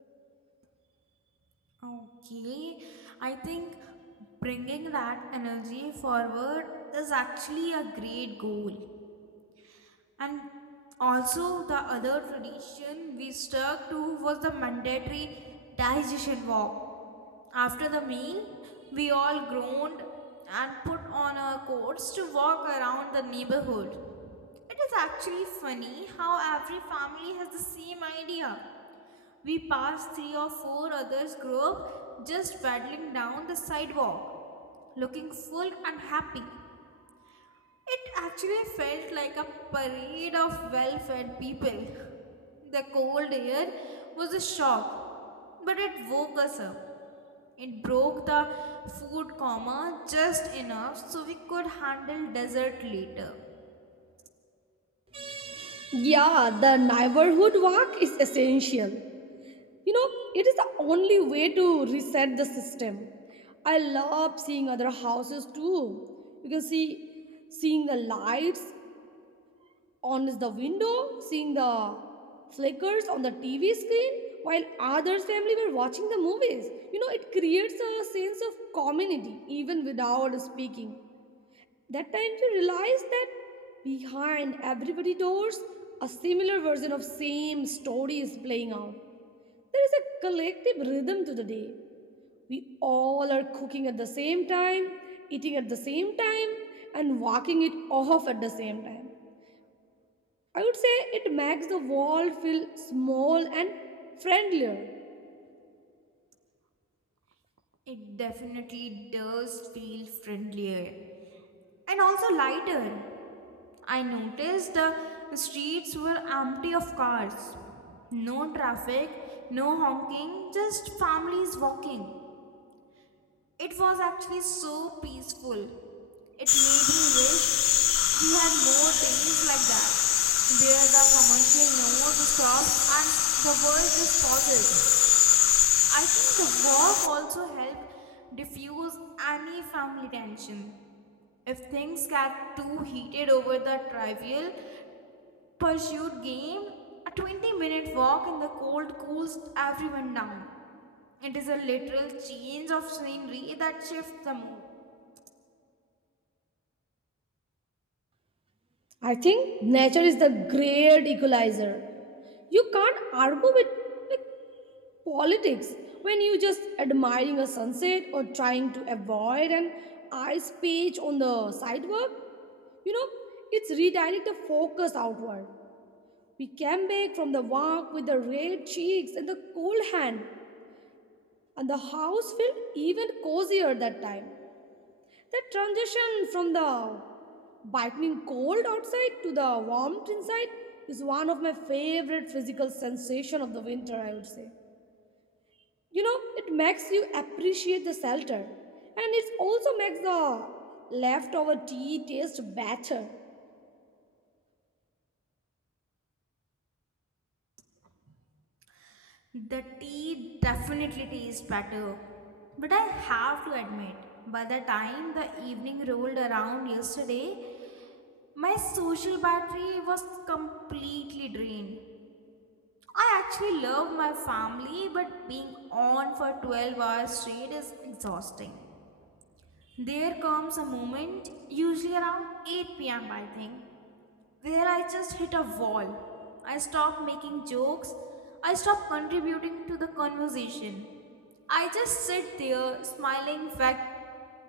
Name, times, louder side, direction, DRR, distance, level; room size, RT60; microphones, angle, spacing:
voice 1, 1.8-3.7 4.4-8.8 10.2-10.5 11.0-15.3 15.8-16.7 17.5-18.5 18.9-20.1 20.5-23.9 24.8-28.6 29.4-31.8 32.2-34.2 35.0-36.5 37.9-39.4 39.7-42.1 42.6-44.8 45.6-46.8 47.6-53.3 107.9-110.9 111.9-113.0 113.9-117.5 118.1-119.1 119.5-122.1 123.6-125.7 126.4-127.5 128.1-129.9 130.5-134.8 135.8-137.8 138.3-140.7 141.5-144.8 145.6-146.7 147.2-150.4 151.2-154.6 209.3-212.0 212.6-214.0 214.3-217.3 218.4-220.0 220.3-221.8 222.9-228.6 229.8-231.2 231.5-233.6 234.4-236.0 236.4-237.9 238.4-240.9 241.5-243.8, right 4 dB, 75° right, 9 dB, 0.9 m, -30 dB
voice 2, 55.1-59.0 59.9-63.1 63.6-66.0 66.4-67.0 67.6-68.6 70.0-72.0 72.6-74.2 74.4-76.6 76.9-81.0 81.9-83.3 83.8-85.6 86.0-88.9 89.7-91.7 92.5-94.9 95.3-99.1 100.5-103.7 104.2-104.9 159.0-161.9 162.5-163.7 164.1-164.2 165.1-165.7 166.0-169.8 170.1-172.1 172.9-173.1 173.5-175.5 176.4-180.3 181.6-184.4 185.3-187.0 187.6-190.5 190.9-194.5 195.9-198.5 199.0-200.5 200.9-203.1, right 3 dB, 25° right, 13 dB, 0.6 m, -27 dB
sound 1, 126.5-137.1, left 13 dB, 70° left, 0.8 m, -22 dB
25.0 x 15.0 x 9.7 m, 2.8 s
head